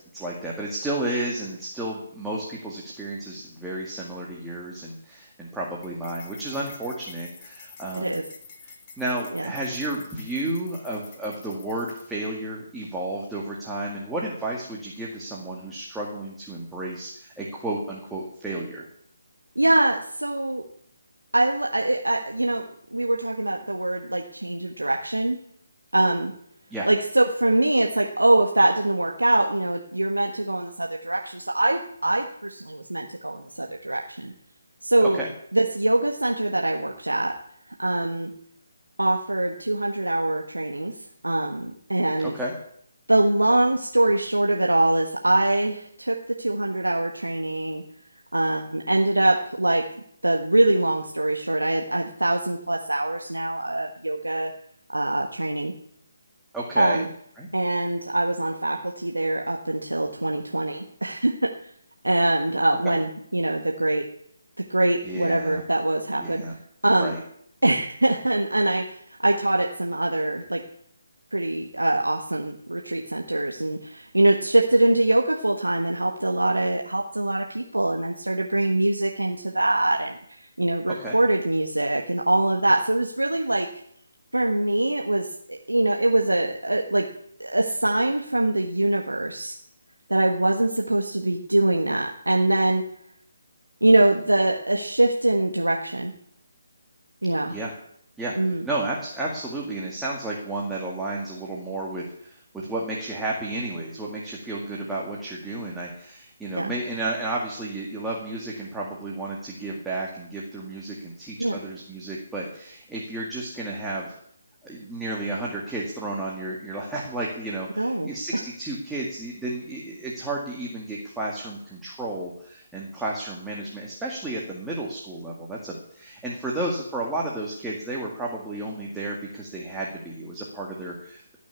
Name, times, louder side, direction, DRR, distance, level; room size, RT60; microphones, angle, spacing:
voice 1, 0.1-8.2 8.6-18.9 26.7-26.9 35.1-35.3 42.2-42.5 56.5-57.0 57.4-57.5 62.8-63.0 65.0-65.6 66.2-66.5 67.0-67.2 81.0-81.2 97.5-97.7 98.2-114.1 114.6-131.4, right 2 dB, 5° right, -5 dB, 2.1 m, -32 dB
sound 1, 5.8-12.3, left 5 dB, 30° left, 2.1 m, -48 dB
voice 2, 19.5-20.6 21.3-22.6 22.9-25.4 25.9-26.3 26.8-34.3 34.8-35.2 35.5-37.3 37.7-38.3 39.0-41.0 41.2-42.3 43.1-47.8 48.3-49.8 50.2-54.5 54.9-55.7 56.8-57.1 57.5-61.5 62.0-64.0 64.6-66.4 66.8-67.1 67.6-70.6 71.3-83.7 84.3-87.1 87.4-89.6 90.1-92.8 93.8-96.1 97.2-97.5 98.4-98.6 106.6-106.7 111.4-111.6 117.8-118.4, right 1 dB, 90° right, 2 dB, 1.4 m, -23 dB
18.0 x 6.4 x 8.5 m, 0.68 s
figure-of-eight pair, 145°, 0 cm